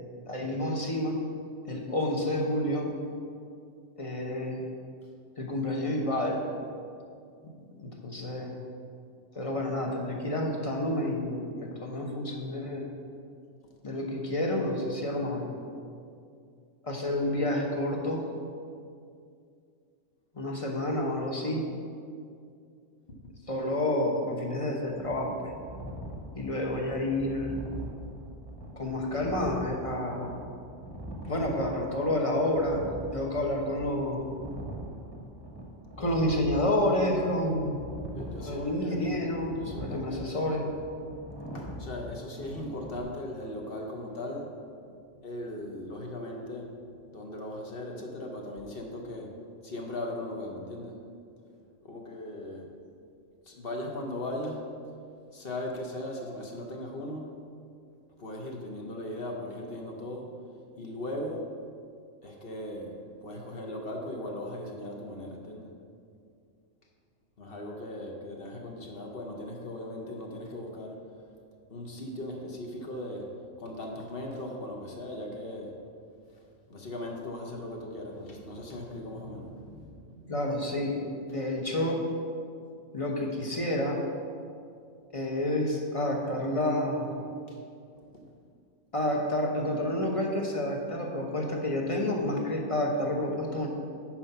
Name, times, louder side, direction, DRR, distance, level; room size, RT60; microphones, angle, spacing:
voice 1, 0.3-1.2 1.7-2.9 4.0-4.6 5.4-6.4 7.8-8.5 9.3-12.9 13.8-15.5 16.8-18.2 20.3-21.6 23.5-25.5 26.3-27.6 28.8-30.4 31.3-32.8 33.1-34.2 36.0-37.9 38.4-40.7 80.3-80.9 81.3-82.0 82.9-84.0 85.1-87.1 88.9-93.7, left 1 dB, 30° left, 0 dB, 0.9 m, -29 dB
sound 1, 24.9-43.0, equal, 20° right, 0.9 m, -42 dB
voice 2, 38.2-39.0 39.6-40.3 41.5-46.8 47.1-49.4 49.6-51.0 51.8-52.7 53.4-54.8 55.3-57.4 58.2-60.4 60.7-61.6 62.2-65.7 67.4-71.0 71.7-75.8 76.3-80.4 81.4-81.5 87.5-87.6 87.9-88.3, left 1 dB, 50° left, 0 dB, 1.1 m, -38 dB
9.6 x 4.5 x 5.6 m, 2.4 s
omnidirectional pair, 1.4 m